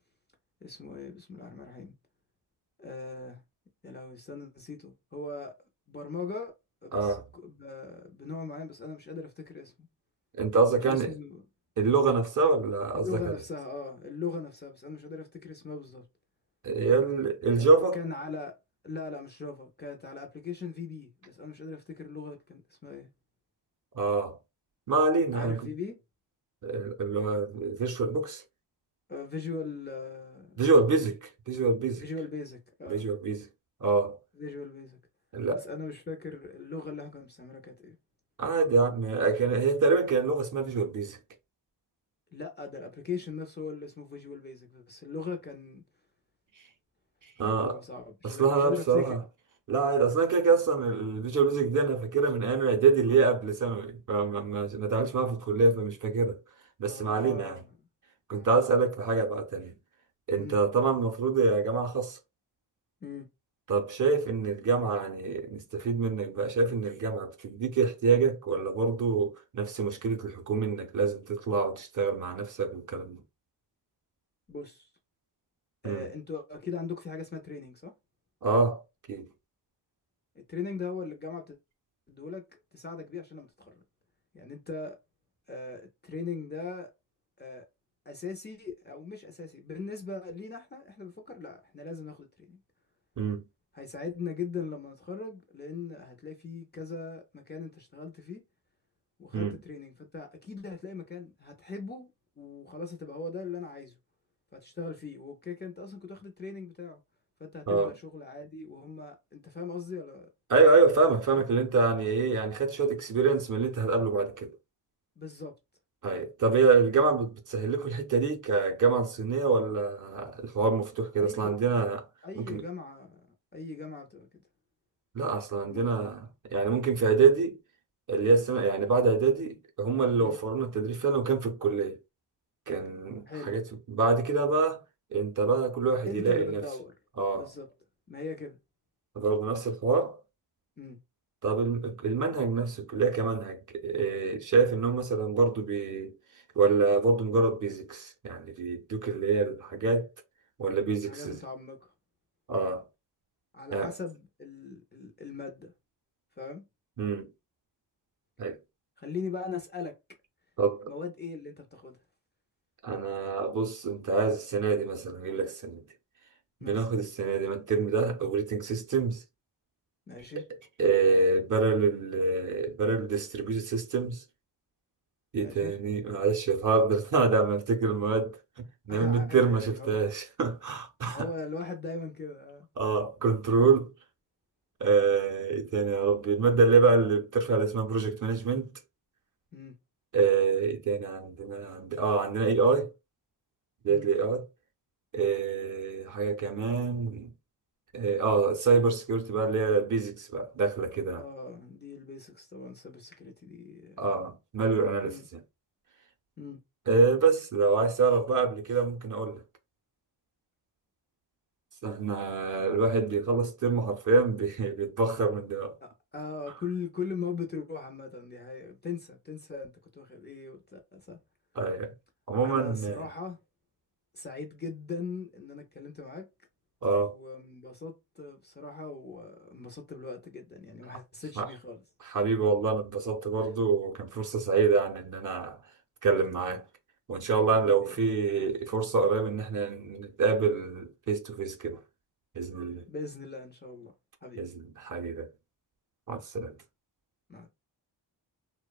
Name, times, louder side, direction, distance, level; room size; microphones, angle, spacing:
voice 1, 0.6-1.9 2.8-3.4 3.8-5.5 5.9-6.5 6.8-7.2 7.4-9.9 10.8-11.4 12.9-16.1 17.0-17.1 17.6-17.7 17.9-18.6 18.8-23.1 25.3-26.0 29.1-30.6 30.8-31.1 32.0-33.1 34.4-35.0 35.5-38.0 42.3-45.8 47.4-49.1 56.9-57.9 58.3-58.5 60.4-60.6 63.0-63.3 74.5-74.9 75.8-77.9 80.4-81.6 82.1-83.7 84.3-85.0 85.5-86.9 87.4-87.7 88.1-92.6 93.7-98.4 99.2-102.1 102.4-104.0 104.5-107.0 107.4-110.3 111.3-111.5 115.2-115.5 121.2-121.6 122.2-123.2 123.5-124.3 125.6-126.0 130.2-130.4 133.3-133.6 136.1-137.0 137.3-137.7 138.1-138.6 140.8-141.0 151.0-151.9 153.5-155.7 156.4-156.6 159.0-159.9 160.9-162.0 166.6-166.9 170.1-170.4 175.4-175.7 178.9-180.0 181.1-182.7 189.5-189.7 193.9-194.1 201.1-204.2 205.0-205.3 206.4-206.6 215.8-221.2 222.4-223.4 224.1-226.3 227.1-231.8 233.4-233.5 237.5-238.0 242.9-243.9 244.2-244.4 247.3-247.5, left 4 dB, 25° left, 0.3 m, -40 dB
voice 2, 6.9-7.2 10.4-11.1 11.8-13.4 16.6-18.0 23.9-24.4 24.9-25.6 26.6-28.4 30.6-32.0 32.9-33.5 33.8-34.2 35.3-35.7 38.4-41.2 47.4-47.8 48.2-49.2 49.7-56.4 56.8-57.6 58.3-59.8 60.3-62.2 63.7-73.2 75.8-76.1 78.4-78.8 79.1-79.3 93.2-93.4 99.3-99.6 107.7-107.9 110.5-114.5 116.0-122.1 122.4-122.6 125.1-126.2 126.5-127.6 128.1-132.0 132.7-134.8 135.1-136.6 137.2-137.5 139.2-140.2 141.4-146.1 146.6-150.1 150.6-151.4 152.5-152.8 153.7-153.9 157.0-157.3 158.4-158.6 160.6-160.9 162.8-165.8 166.6-169.2 170.8-174.2 175.3-181.3 182.8-183.9 184.8-188.7 190.1-192.9 193.8-194.4 195.1-197.3 197.9-201.2 204.0-205.2 206.9-209.4 211.8-215.7 221.6-221.9 222.3-223.1 226.8-227.2 231.4-231.5 232.0-235.6 236.0-236.6 237.1-241.8 242.4-242.8 244.4-245.3 246.1-246.5, right 4 dB, 45° right, 0.5 m, -26 dB
2.7 x 2.0 x 2.3 m
wide cardioid pair, 115°, 43 cm